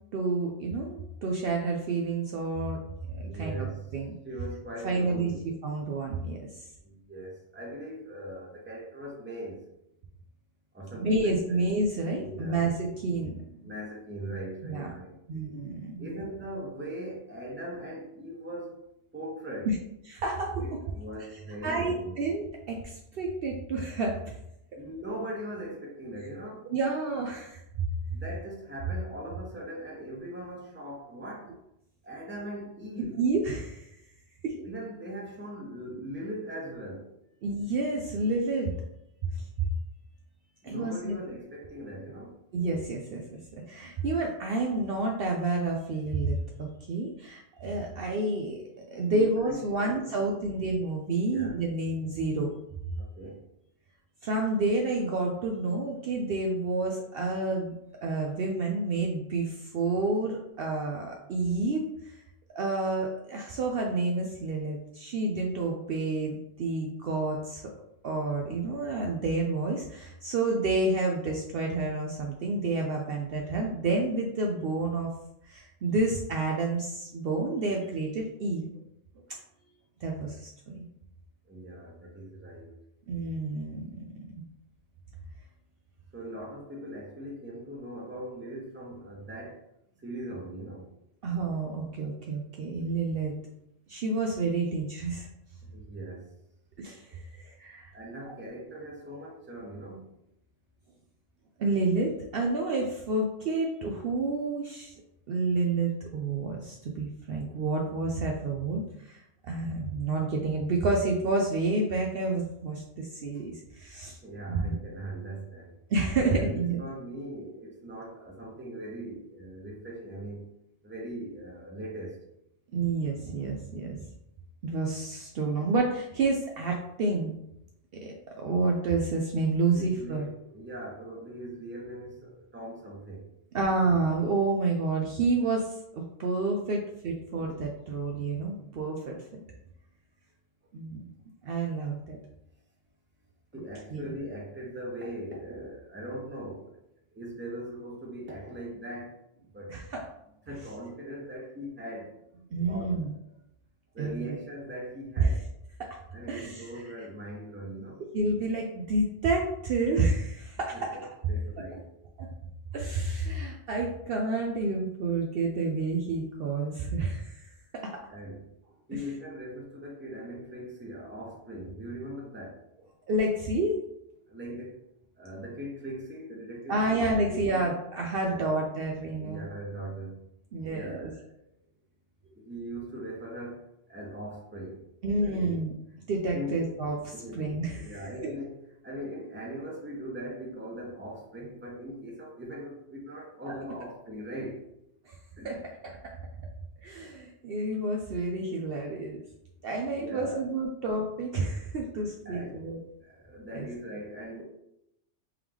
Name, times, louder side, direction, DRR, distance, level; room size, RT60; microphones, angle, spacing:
voice 1, 0.1-2.8 3.1-3.7 3.9-4.1 4.8-5.3 5.6-6.7 11.0-13.7 14.7-14.9 15.3-16.0 19.7-19.8 20.1-20.6 21.6-24.3 26.6-27.9 33.2-33.9 34.4-34.6 37.4-38.7 40.6-41.1 42.5-43.4 43.7-48.6 48.9-52.5 54.2-57.7 58.0-62.2 62.5-67.6 68.0-75.1 75.4-78.7 80.0-80.9 83.1-84.0 84.4-84.5 91.2-93.4 93.9-95.3 96.8-97.9 98.3-98.4 101.6-104.9 105.3-109.2 109.5-114.2 114.5-114.8 115.9-116.8 122.7-124.1 124.6-127.3 128.0-130.3 133.5-139.3 140.7-141.1 141.4-142.2 143.9-144.1 149.7-150.0 152.5-153.1 154.0-154.4 155.2-155.3 155.8-156.0 156.3-156.7 158.1-161.1 162.2-162.3 162.7-167.5 167.7-168.0 173.1-173.8 176.7-179.4 180.5-181.1 185.0-185.7 186.1-188.0 193.5-193.6 195.1-195.2 195.4-196.2 196.8-199.2 199.6-202.8 203.5-203.7, right 3 dB, 65° right, 1 dB, 0.7 m, -29 dB
voice 2, 3.2-3.9 4.2-5.5 6.8-9.7 10.7-11.7 12.1-12.7 13.6-15.2 16.0-18.8 19.1-19.7 20.6-22.1 24.8-26.7 28.1-31.6 32.0-33.2 34.7-37.1 40.6-42.4 49.1-50.2 51.2-51.6 53.0-53.4 81.4-82.7 86.1-89.6 90.0-90.9 95.6-96.3 97.9-100.1 114.2-115.8 116.2-120.5 120.8-122.2 129.7-133.3 143.5-146.8 147.1-149.2 149.4-149.7 150.5-152.2 152.6-153.1 153.9-155.4 156.1-158.0 160.7-161.9 168.1-168.5 168.9-172.6 174.3-174.8 175.2-177.7 178.2-178.5 179.2-180.2 180.7-181.4 182.3-184.9 185.2-185.6 186.3-186.6 187.1-187.5 187.8-188.5 188.8-194.6 195.4-195.5 200.0-200.5 202.2-202.6 203.0-204.4, right 1 dB, 10° right, -2 dB, 0.7 m, -40 dB
3.5 x 3.0 x 3.5 m, 0.81 s
omnidirectional pair, 1.2 m